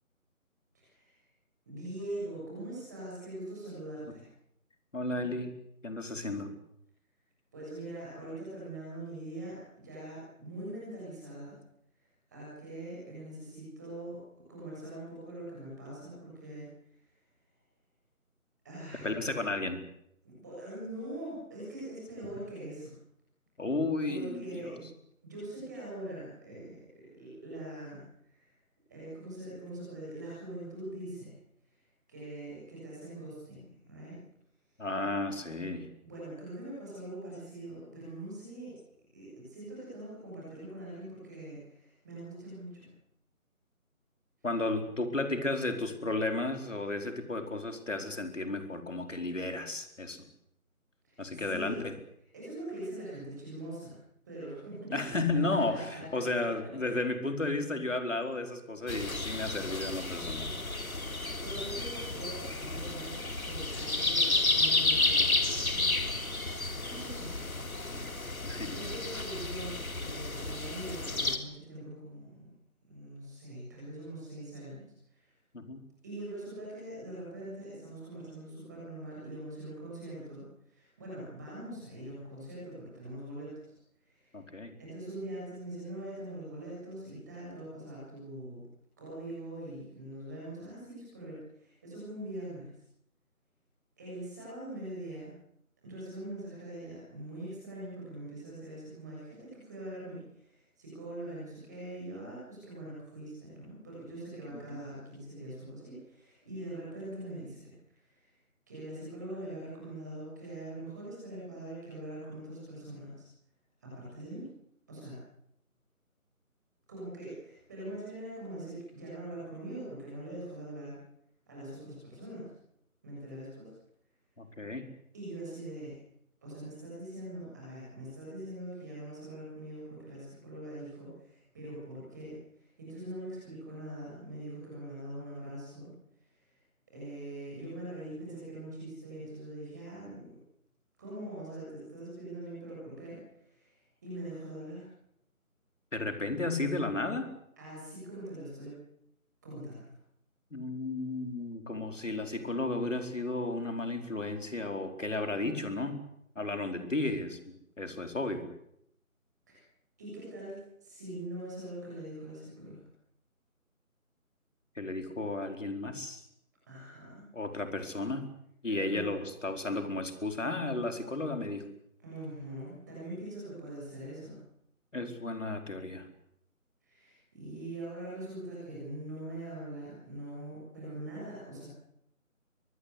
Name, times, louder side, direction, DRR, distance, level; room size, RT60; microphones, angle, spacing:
voice 1, 0.7-1.2 1.7-4.3 7.5-11.6 12.3-14.2 14.5-16.7 18.6-19.2 20.2-22.9 24.1-24.9 25.2-26.8 27.2-28.5 28.9-31.3 32.1-34.2 36.0-38.7 39.1-42.9 51.0-51.8 52.3-54.0 54.3-55.0 55.7-56.5 61.4-66.0 66.9-72.5 72.9-75.3 76.0-83.5 84.1-84.4 84.8-88.6 89.0-92.7 94.0-95.3 95.8-107.7 108.1-108.3 108.7-113.3 113.8-114.5 114.9-115.2 116.9-121.0 121.5-122.5 123.0-123.7 125.1-126.0 126.4-135.9 136.9-140.2 141.0-143.7 144.0-144.9 147.6-148.8 149.4-149.9 159.5-159.6 160.0-162.8 166.7-167.3 168.7-169.1 172.0-174.4 176.8-181.6, right 1 dB, 10° right, -5 dB, 7.1 m, -43 dB
voice 2, 4.9-5.5 5.8-6.5 19.0-19.8 23.6-24.8 34.8-35.9 44.4-50.2 51.2-51.9 54.9-60.5 68.4-68.8 75.5-75.8 84.3-84.8 104.7-104.8 124.4-124.9 145.9-147.3 150.5-156.0 156.3-158.5 164.7-166.2 167.3-168.2 168.6-171.6 174.9-176.1, left 2 dB, 60° left, 7 dB, 4.7 m, -33 dB
sound 1, 58.9-71.4, left 2 dB, 75° left, 3.6 m, -31 dB
24.0 x 20.0 x 8.3 m, 0.73 s
figure-of-eight pair, 175°, 43 cm